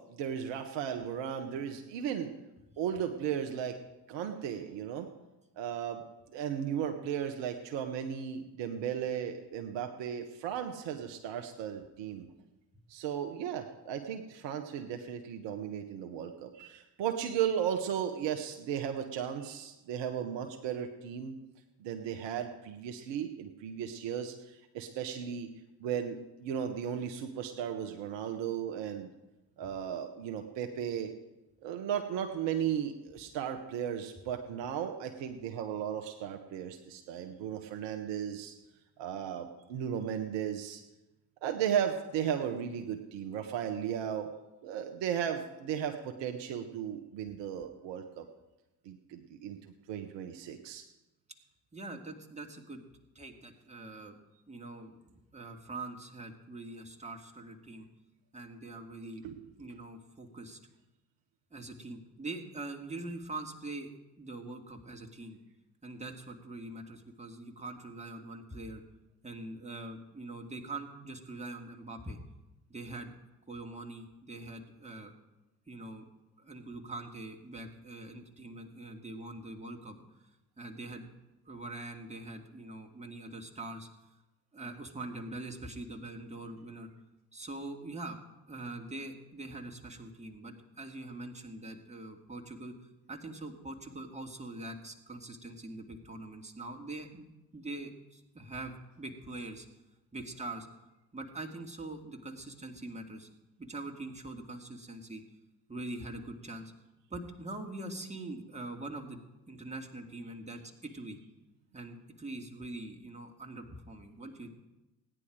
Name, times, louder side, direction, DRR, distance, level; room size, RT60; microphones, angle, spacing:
voice 1, 0.0-2.3 2.8-3.8 4.1-5.1 5.6-6.0 6.3-12.3 12.9-21.3 21.8-25.5 25.8-29.1 29.6-31.1 31.6-38.5 39.0-40.8 41.4-44.3 44.6-48.2 48.8-49.6 49.9-50.8 59.2-59.7, right 8 dB, 60° right, 5 dB, 1.3 m, -35 dB
voice 2, 51.7-52.8 53.1-54.2 54.5-57.9 58.3-59.2 59.6-60.6 61.5-63.9 64.2-65.4 65.8-68.8 69.2-72.2 72.7-73.2 73.5-75.1 75.7-76.0 76.4-80.0 80.6-81.1 81.5-83.9 84.5-86.9 87.3-88.2 88.5-92.7 93.1-99.7 100.1-100.7 101.1-103.3 103.6-105.2 105.7-106.7 107.1-109.2 109.5-111.2 111.7-114.5, right 2 dB, 15° right, 2 dB, 2.3 m, -43 dB
17.0 x 10.0 x 5.0 m, 1.0 s
figure-of-eight pair, 50°, 49 cm